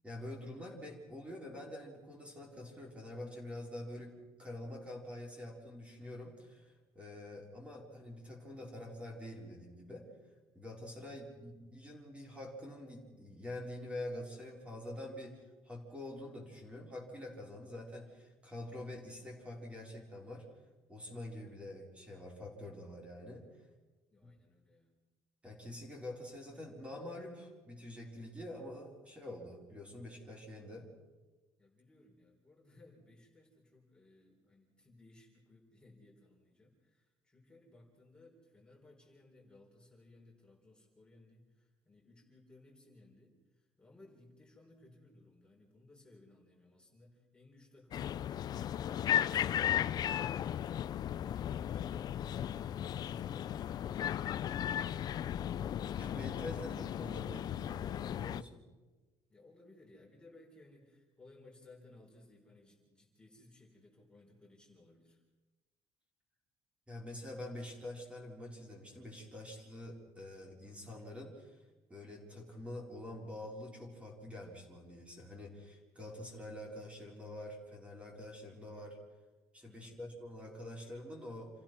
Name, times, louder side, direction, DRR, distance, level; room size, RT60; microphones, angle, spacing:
voice 1, 0.0-4.1 4.4-10.1 10.5-20.5 20.9-23.5 24.2-24.3 25.4-30.9 56.0-58.6 66.9-71.6 71.9-79.0 79.5-81.5, left 1 dB, 10° right, -1 dB, 4.4 m, -46 dB
voice 2, 10.9-11.3 24.1-25.0 31.6-54.7 59.3-65.2 79.6-80.0, left 2 dB, 10° left, -2 dB, 4.2 m, -61 dB
sound 1, 47.9-58.4, left 10 dB, 45° left, 0.5 m, -36 dB
28.5 x 15.5 x 6.1 m, 1.2 s
cardioid pair, 145°, 10 cm